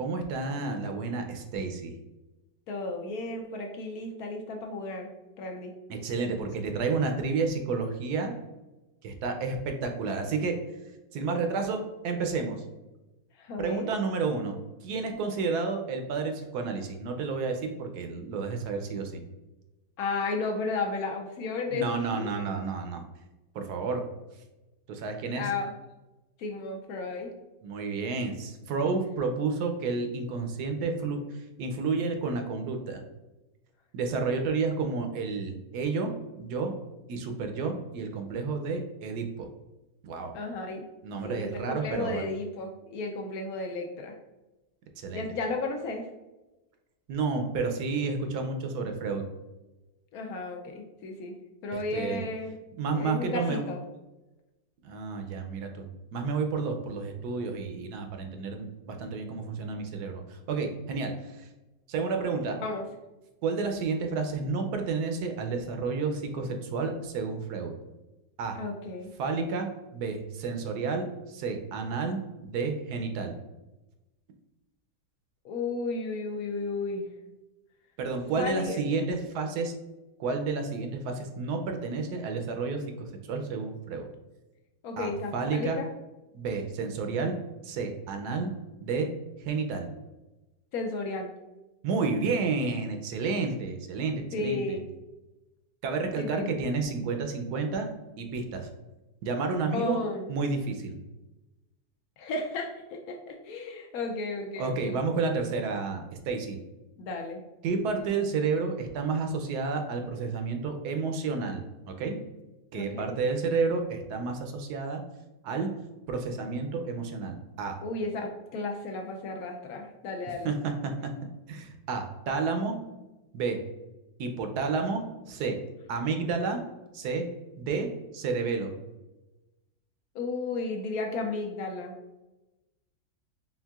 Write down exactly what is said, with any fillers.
¿Cómo está la buena Stacy? Todo bien, por aquí lista, lista para jugar, Randy. Excelente, porque te traigo una trivia de psicología que está espectacular. Así que, sin más retraso, empecemos. A ver. Pregunta número uno. ¿Quién es considerado el padre del psicoanálisis? No te lo voy a decir porque lo debes saber sí o sí. Ay, no, pero dame las opciones. No, no, no, no, no, no. Por favor, ¿tú sabes quién es? Ah, Sigmund Freud. Muy bien. Freud propuso que el inconsciente flu- influye con la conducta. Desarrolló teorías como el ello, yo y superyo y el complejo de Edipo. Wow. Ajá, y- Nombre sí, es el raro, complejo pero de bueno. Edipo y el complejo de Electra. ¿Ya, Excelente. ya lo conoces? No, pero sí he escuchado mucho sobre Freud. Ajá, ok, sí, sí. Freud Este, es, más, es más un que todo me... casito. Ah, ya, mira tú. Más me voy por los, por los estudios y, y nada, para entender bastante bien cómo funciona mi cerebro. Ok, genial. Segunda pregunta. Vamos. ¿Cuál de las siguientes frases no pertenece al desarrollo psicosexual según Freud? A. Ok. Fálica. B. Sensorial. C. Anal. D. Genital. Uy, uy, uy, uy, uy. Perdón, ¿cuál de las Fálica. siguientes fases, cuál de las siguientes fases no pertenece al desarrollo psicosexual según Freud? Ok, A. está Fálica. fálica, B. Sensorial. C. Anal. D. Genital. sensorial. Muy bien, excelente, excelente, excelente. Sí, Cabe sí, recalcar que sí. tiene cincuenta cincuenta y pistas. Llamar a un amigo, Oh. muy difícil. Ok, ok, Ok, ok. vamos con la tercera, Stacy. Dale. ¿Qué parte del cerebro está más asociada al procesamiento emocional? ¿Ok? ¿Qué Ok. parte del cerebro está más asociada al procesamiento emocional? A. Uy, esa clase la pasé a arrastrar. Dale, dale. A. Tálamo. B. Hipotálamo. C. Amígdala. C. D. Cerebelo. Uy, diría que amígdala.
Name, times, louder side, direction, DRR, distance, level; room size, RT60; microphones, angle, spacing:
voice 1, 0.0-1.9 5.9-8.3 9.0-10.6 11.1-12.6 13.6-14.6 14.8-19.2 21.7-23.0 23.5-24.0 24.9-25.5 27.6-31.2 31.6-33.0 33.9-36.1 36.4-36.7 37.1-39.5 40.0-40.3 41.0-42.3 45.0-45.3 47.1-49.2 51.7-52.3 52.8-53.6 54.8-61.5 61.9-62.6 63.4-67.8 68.4-68.6 69.2-73.4 78.0-79.7 80.2-84.1 85.0-85.8 86.3-87.3 87.6-88.5 88.8-89.1 89.4-89.9 91.8-94.6 95.8-97.9 98.2-98.7 99.2-100.0 100.3-101.0 104.6-106.6 107.6-112.2 112.7-115.0 115.4-115.7 116.1-117.8 120.4-121.1 121.5-122.8 123.3-123.6 124.2-125.6 125.9-126.6 126.9-127.3 127.6-127.9 128.1-128.7, right 4 dB, 75° right, 5 dB, 1.1 m, -31 dB
voice 2, 2.7-5.1 5.4-5.7 13.4-13.9 20.0-22.3 25.3-25.7 26.4-27.3 40.3-40.8 41.2-44.2 45.1-46.0 50.1-51.4 51.6-52.6 53.0-53.8 62.6-62.8 68.5-69.1 75.4-77.1 78.3-78.8 84.8-85.9 90.7-91.3 94.3-94.8 96.2-96.5 99.7-100.3 102.2-105.0 107.0-107.4 112.7-113.1 117.8-120.5 130.1-131.9, left 3 dB, 70° left, 2 dB, 1.0 m, -33 dB
4.4 x 3.6 x 2.3 m, 1.0 s
omnidirectional pair, 1.8 m